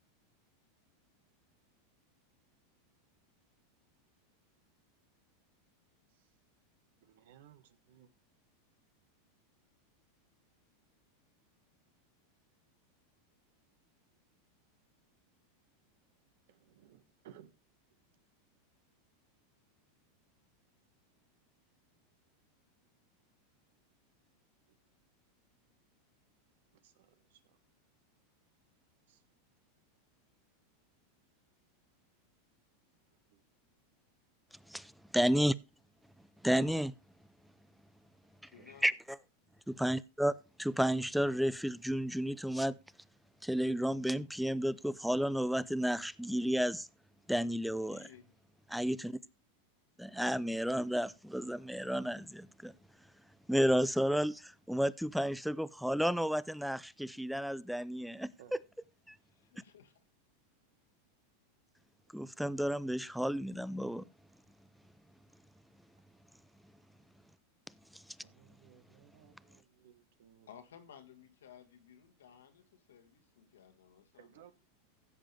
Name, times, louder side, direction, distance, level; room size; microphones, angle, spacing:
voice 1, 7.0-8.1 16.5-17.6 24.7-24.8 26.8-27.6 29.1-29.2 33.3-33.4 38.6-38.7 58.4-58.6 68.2-70.5 74.2-74.5, right 10 dB, 70° right, 1.6 m, -60 dB
voice 2, 34.7-35.6 36.4-36.9 38.8-39.2 39.7-42.8 43.4-46.9 47.3-48.0 48.7-49.2 50.0-52.7 53.5-58.3 59.1-59.2 62.1-64.0 67.9-68.0, equal, ahead, 0.5 m, -32 dB
voice 3, 38.4-38.9 47.8-48.3 59.2-60.0 70.5-74.5, left 8 dB, 85° left, 1.8 m, -57 dB
16.0 x 7.4 x 3.5 m
hypercardioid pair, 110°, 0 cm